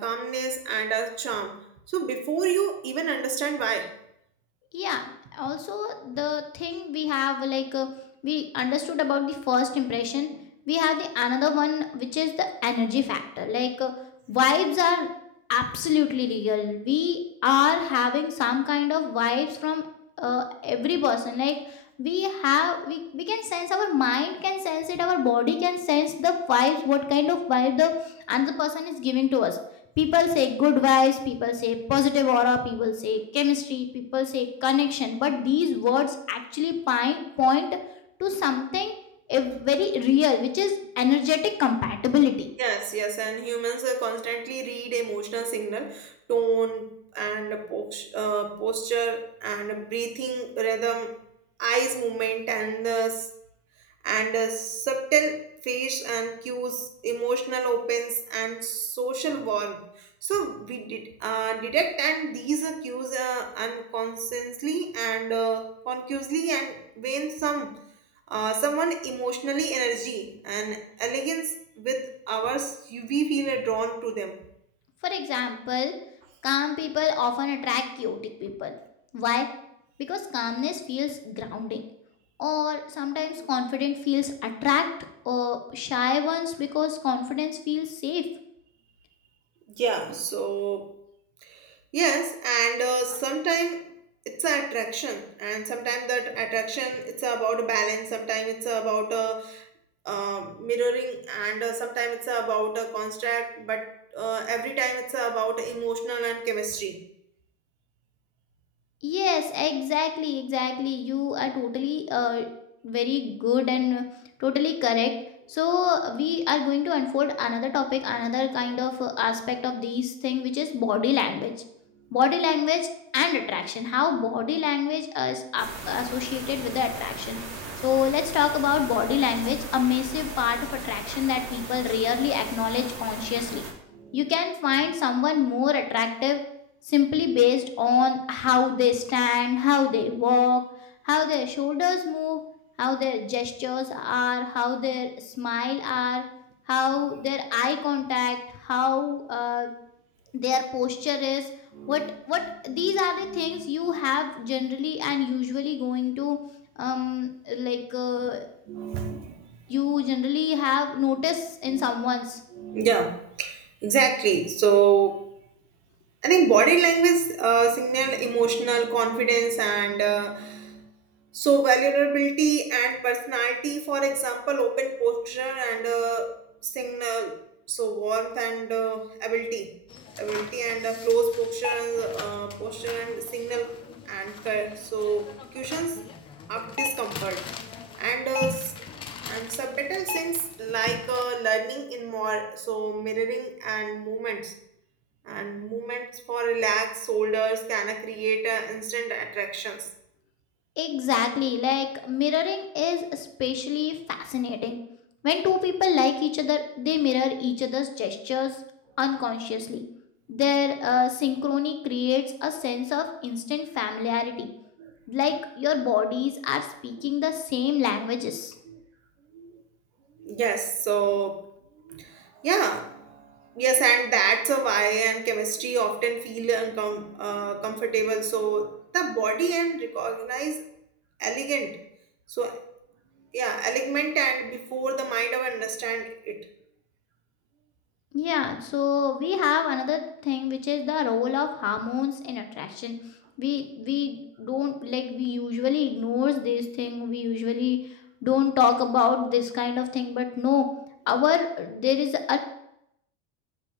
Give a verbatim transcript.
calmness and a charm. So before you even understand why. Yeah, also the thing we have like uh, we understood about the first impression, we have the another one which is the energy factor. Like uh, vibes are absolutely real. We are having some kind of vibes from uh, every person. Like we have we, we can sense, our mind can sense it, our body can sense the vibes, what kind of vibe the another person is giving to us. People say good vibes, people say positive aura, people say chemistry, people say connection, but these words actually point point to something uh, very real, which is energetic compatibility. Yes, yes, and humans uh, constantly read emotional signal, tone and pos- uh, posture and breathing rhythm, eyes movement and the s- and uh, subtle face and cues, emotional opens and social warmth. So we did uh, detect and these uh, cues uh, unconsciously and uh, consciously, and when some uh, someone emotionally energy and elegance with ours, you- we feel drawn to them. For example, calm people often attract chaotic people. Why? Because calmness feels grounding. Or sometimes confident feels attract or shy ones because confidence feels safe. Yeah, so yes, and uh, sometimes it's an attraction, and sometimes that attraction it's about a balance. Sometimes it's about a uh, mirroring, and uh, sometimes it's about a construct. But uh, every time it's about emotional and chemistry. Yes, exactly, exactly. You are totally uh, very good and uh, totally correct. So we are going to unfold another topic, another kind of uh, aspect of these thing, which is body language. Body language and attraction. How body language is up, associated with the attraction. So let's talk about body language, a massive part of attraction that people rarely acknowledge consciously. You can find someone more attractive simply based on how they stand, how they walk, how their shoulders move, how their gestures are, how their smile are, how their eye contact, how uh, their posture is. What what these are the things you have generally and usually going to um like uh, you generally have noticed in someone's. Yeah, exactly. So I think body language uh, signal emotional confidence and uh, so vulnerability and personality. For example, open posture and uh, signal so warmth and uh, ability, ability and uh, close posture, uh, posture and signal and cur- so cushions of discomfort and uh, s- and subtle things like uh, learning in more so mirroring and movements and movements for relaxed shoulders can create uh, instant attractions. Exactly, like mirroring is especially fascinating. When two people like each other, they mirror each other's gestures unconsciously. Their uh, synchrony creates a sense of instant familiarity, like your bodies are speaking the same languages. Yes, so yeah, yes, and that's a why and chemistry often feel uncom- uh, comfortable. So the body and recognize elegant. So yeah, elegant and before the mind of understand it. Yeah, so we have another thing which is the role of hormones in attraction. We we don't like we usually ignores this thing. We usually don't talk about this kind of thing, but no, our there is a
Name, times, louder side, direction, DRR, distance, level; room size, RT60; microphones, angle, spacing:
voice 1, 0.0-1.6 1.9-3.9 42.6-46.9 47.1-51.1 51.6-53.3 54.0-67.7 68.3-74.4 89.7-90.9 91.5-93.8 94.3-99.7 100.0-103.8 104.1-107.0 127.6-127.7 133.9-134.3 151.7-152.1 152.4-152.9 153.2-153.6 158.2-158.3 158.7-159.5 159.9-160.0 161.7-161.8 162.5-163.1 163.4-165.2 166.2-170.9 171.3-176.3 176.6-177.3 177.7-179.7 180.2-183.7 184.1-186.0 186.5-187.4 188.0-188.7 189.3-194.5 195.3-199.9 214.8-214.9 218.7-218.8 219.3-219.5 220.2-221.4 221.8-223.3 223.5-230.6 231.2-231.7 232.3-232.6 233.3-236.4, right 6 dB, 80° right, 7 dB, 1.2 m, -27 dB
voice 2, 4.7-5.0 5.3-7.9 8.2-10.3 10.7-13.9 14.3-15.1 15.5-19.9 20.2-29.6 30.0-37.7 38.2-38.9 39.3-42.5 75.0-75.9 76.4-78.7 79.1-79.5 80.1-81.8 82.4-84.9 85.3-88.3 109.0-112.5 112.8-114.0 114.4-115.2 115.5-121.5 122.1-122.9 123.1-127.4 127.8-133.6 134.1-136.4 136.9-140.6 141.0-142.4 142.8-146.2 146.7-149.7 150.3-151.5 151.9-156.4 156.8-158.5 159.7-162.4 200.8-204.8 205.2-208.6 209.0-209.8 210.3-214.5 215.1-218.5 238.1-243.0 243.4-247.8 248.2-250.7 251.1-252.4, left 9 dB, 50° left, 8 dB, 0.8 m, -25 dB
sound 1, 125.6-133.7, right 3 dB, 50° right, 2.0 m, -37 dB
sound 2, 179.9-191.2, left 6 dB, 15° left, 0.3 m, -38 dB
7.0 x 3.2 x 6.1 m, 0.75 s
supercardioid pair, 145°, 34 cm